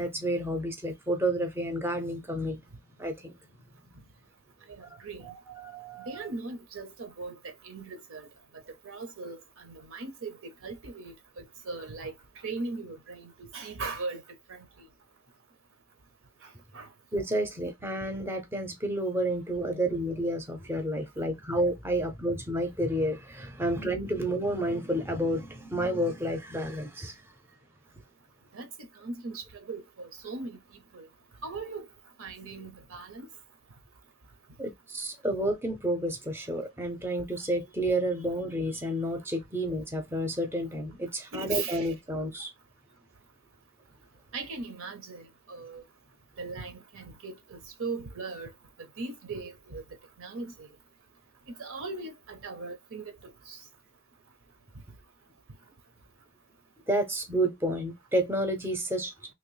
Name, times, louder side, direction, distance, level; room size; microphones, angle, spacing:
voice 1, 0.0-2.6 3.0-3.3 3.9-4.1 4.8-6.3 17.1-27.2 34.6-42.5 56.9-59.1, right 1 dB, 10° right, 0.7 m, -30 dB
voice 2, 4.7-5.3 6.0-8.3 8.8-10.4 10.6-12.1 12.4-14.2 14.5-14.9 16.4-16.9 28.5-28.7 29.0-30.6 30.9-31.1 31.4-31.9 32.2-33.3 41.3-41.9 44.3-45.8 46.4-48.5 48.8-49.8 50.2-50.7 51.6-53.6, right 3 dB, 65° right, 0.8 m, -39 dB
3.0 x 2.9 x 3.1 m
head